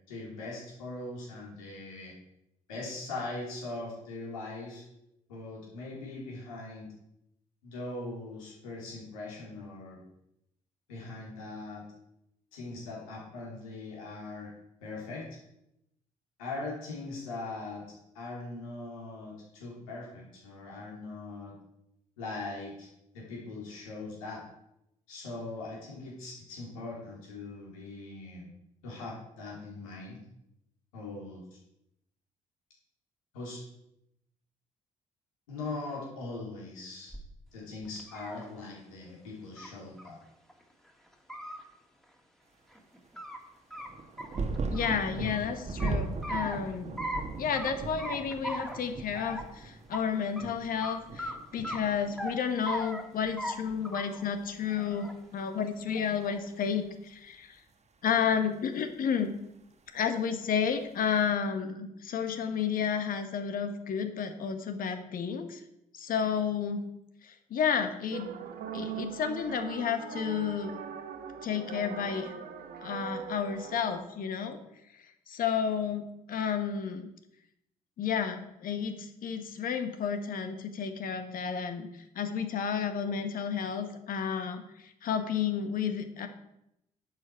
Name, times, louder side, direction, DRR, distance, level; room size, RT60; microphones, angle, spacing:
voice 1, 0.1-2.1 2.7-4.8 5.3-6.9 7.6-10.0 10.9-11.8 12.5-14.5 14.8-15.4 16.4-21.5 22.2-22.9 23.1-24.4 25.1-28.5 28.8-30.2 30.9-31.6 33.3-33.6 35.5-37.1 37.5-40.2, left 2 dB, 80° left, -3 dB, 3.3 m, -41 dB
astro barks, 37.1-37.2 37.8-38.5 39.6-39.7 40.0-40.1 40.5-40.6 41.1-41.6 42.7-43.4 43.7-43.9 44.2-45.4 45.8-46.6 47.0-47.2 47.6-47.7 48.0-48.8 49.1-49.5 49.9-50.0 50.4-50.5 50.8-50.9 51.2-51.3 51.6-52.3 52.7-53.0 53.4-53.6 53.8-54.3 54.6-55.2 56.0-56.5, equal, ahead, 2.2 m, -38 dB
sound 1, 43.8-52.9 53.1-54.0 54.9-55.0, right 3 dB, 40° right, 1.4 m, -38 dB
voice 2, 44.7-46.9 47.4-57.6 58.0-59.4 59.9-65.6 65.9-66.8 67.2-68.3 68.7-70.7 71.4-72.3 72.8-74.6 75.3-77.1 78.0-81.9 82.1-86.3, left 7 dB, 55° left, 8 dB, 1.4 m, -31 dB
sound 2, 68.1-74.0, right 8 dB, 60° right, 1.2 m, -41 dB
11.0 x 7.9 x 4.7 m, 0.83 s
figure-of-eight pair, 45°, 17 cm